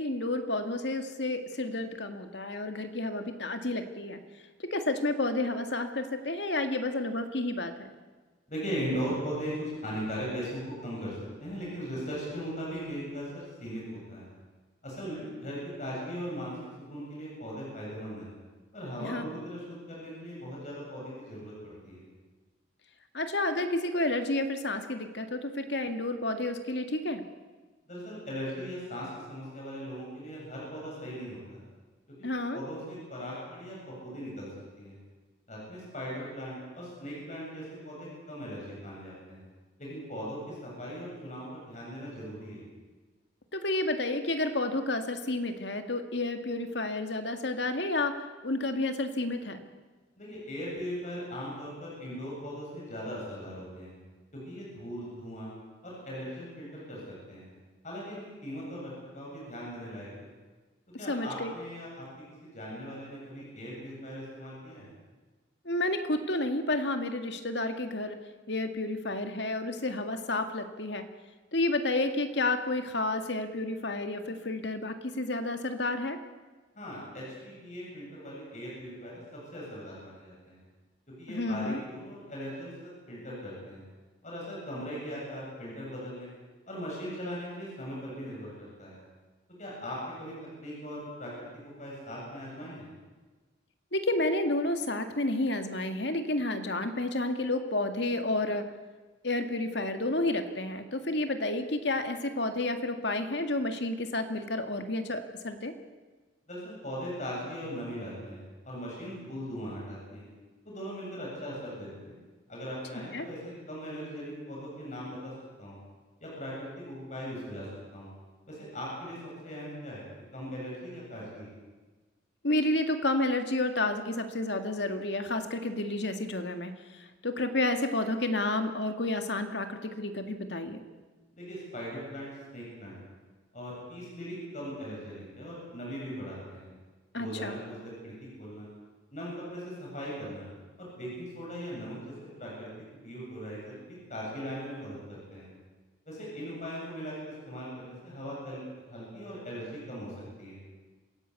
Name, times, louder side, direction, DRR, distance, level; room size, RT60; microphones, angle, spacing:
voice 1, 0.0-4.2 4.6-7.9 19.0-19.2 23.1-27.2 32.2-32.6 43.5-49.6 61.1-61.5 65.7-68.2 68.5-71.1 71.5-76.2 81.3-81.8 93.9-98.7 99.2-105.8 113.1-113.3 122.4-130.8 137.1-137.6, left 2 dB, 65° left, 7 dB, 1.9 m, -30 dB
voice 2, 8.5-14.3 14.8-16.6 16.9-18.3 18.7-22.0 27.9-31.6 32.5-34.5 34.8-35.0 35.5-39.4 39.8-42.6 50.2-53.9 54.3-55.5 55.8-57.5 57.8-60.3 61.0-62.0 62.4-64.9 76.7-79.2 79.5-80.6 81.2-83.8 84.2-86.3 86.7-89.0 89.6-92.9 106.5-110.3 110.6-112.2 112.5-115.3 115.6-115.8 116.2-117.7 117.9-118.1 118.5-119.2 119.4-121.5 131.3-132.9 133.5-136.7 137.1-138.7 139.1-140.5 140.8-145.5 146.1-148.6 148.9-150.1 150.4-150.6, equal, 40° left, -4 dB, 8.0 m, -39 dB
26.5 x 16.5 x 8.3 m, 1.3 s
head